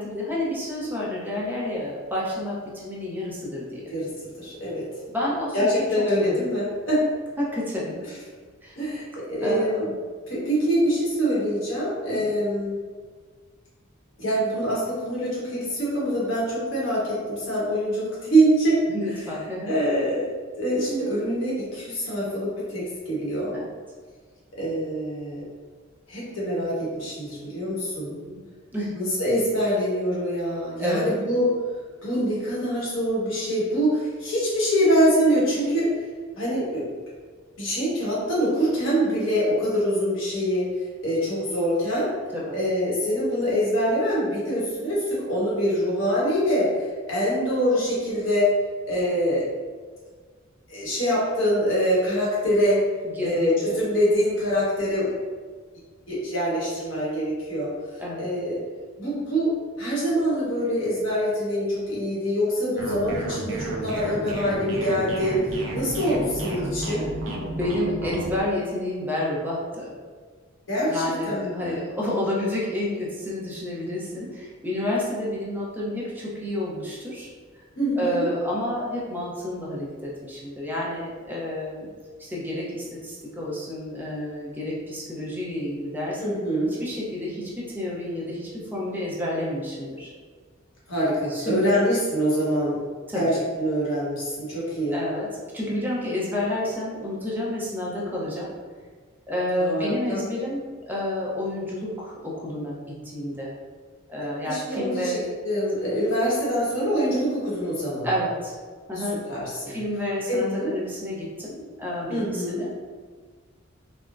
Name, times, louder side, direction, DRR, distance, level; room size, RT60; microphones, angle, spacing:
voice 1, 0.0-3.8 5.1-5.8 6.2-6.4 7.4-8.0 8.6-8.7 9.4-9.8 12.1-12.3 18.9-19.7 23.5-23.7 28.1-28.4 28.7-29.0 30.8-31.1 42.3-42.6 53.0-53.8 58.0-58.3 66.5-66.7 67.3-69.9 70.9-77.3 78.0-81.9 82.2-86.2 86.6-90.1 91.3-91.8 93.1-93.3 94.9-95.3 95.5-98.5 99.3-103.5 104.1-105.2 108.0-108.5 108.9-109.2 109.7-112.7, left 1 dB, 10° right, -5 dB, 0.6 m, -30 dB
voice 2, 4.4-4.9 5.5-7.1 8.8-9.9 10.3-12.8 14.2-18.8 19.2-19.3 19.7-20.3 20.6-23.6 24.6-25.5 26.1-28.1 28.9-31.5 32.0-36.1 36.4-36.9 37.6-40.7 41.0-42.1 42.5-48.5 48.9-49.5 50.7-52.8 53.2-55.1 56.1-57.7 58.2-58.6 59.0-67.1 70.7-71.9 77.8-78.3 86.2-86.8 90.9-92.8 93.1-95.0 99.6-100.2 104.4-108.1 108.9-109.8 110.3-110.7 112.1-112.7, equal, 80° left, -7 dB, 1.1 m, -24 dB
sound 1, 62.8-68.4, right 1 dB, 70° right, 0.5 m, -32 dB
3.4 x 2.0 x 2.5 m, 1.5 s
head